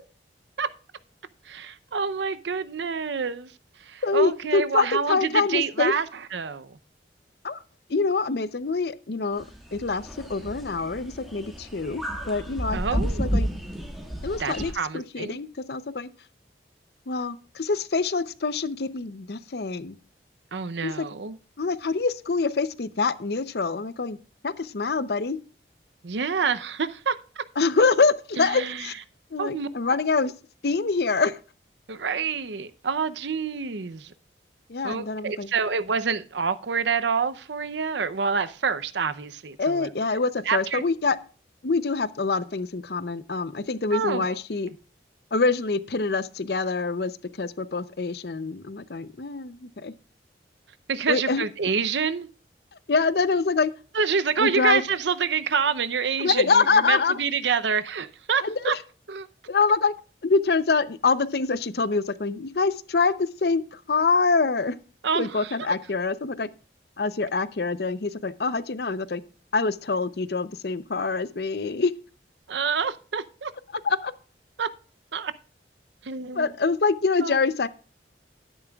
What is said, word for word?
Oh my goodness. I mean, Okay, it's well, like a how long did the Titanic date mistake. last though? Oh, you know, amazingly, you know, it lasted over an hour. It was like maybe two, but you know, I, I was like going, Oh, it was that's slightly promising. excruciating because I was like going, well, because his facial expression gave me nothing. Oh He's like, no. I'm like, how do you school your face to be that neutral? I'm like going, crack a smile, buddy. Yeah. like, Oh like, I'm running out of steam here. right. Oh, jeez. Yeah, and then I'm Okay, going, so it wasn't awkward at all for you? Or well, at first, obviously, it's a eh, little. yeah, it was at first, After, but we got, we do have a lot of things in common. Um, I think the reason oh, why she originally pitted us together was because we're both Asian. I'm like going, eh, okay. because We, you're both Asian? yeah, and then it was like, like And she's like, "Oh, we you drive. guys have something in common. You're Asian. You're, you're meant to be together." And then, and I'm like, like, and it turns out all the things that she told me was like, like, you guys drive the same car. We Oh, both have Acuras. I'm like, like, how's your Acura doing? He's like, oh, how'd you know? I'm like, like, I was told you drove the same car as me. oh. But it was like, you know, Jerry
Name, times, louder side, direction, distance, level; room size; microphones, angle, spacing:
voice 1, 1.5-3.5 3.8-6.8 12.7-13.4 14.4-15.4 20.5-21.4 26.0-27.4 28.4-28.9 29.4-30.0 31.9-34.1 34.8-39.9 40.5-40.8 43.9-44.4 50.9-52.3 53.9-58.7 59.1-59.3 65.0-65.6 72.5-73.5 74.6-74.7 75.1-75.3 76.0-76.5 77.2-77.4, right 5 dB, 80° right, 0.6 m, -27 dB
voice 2, 4.0-5.9 7.4-7.6 7.9-9.4 9.7-13.5 14.2-16.1 17.1-20.0 20.8-21.1 21.6-24.2 24.4-25.4 27.6-28.9 29.3-30.3 30.6-31.4 34.7-35.5 39.6-41.2 41.6-44.7 45.3-47.1 47.4-49.9 51.1-51.4 52.9-53.7 54.4-54.8 56.2-57.2 58.4-58.8 59.5-59.9 60.2-64.8 65.1-66.5 67.0-69.2 69.5-71.9 73.8-74.1 76.3-77.7, left 4 dB, 60° left, 0.6 m, -25 dB
sound 1, 9.4-14.7, equal, ahead, 1.7 m, -31 dB
12.0 x 10.0 x 2.3 m
head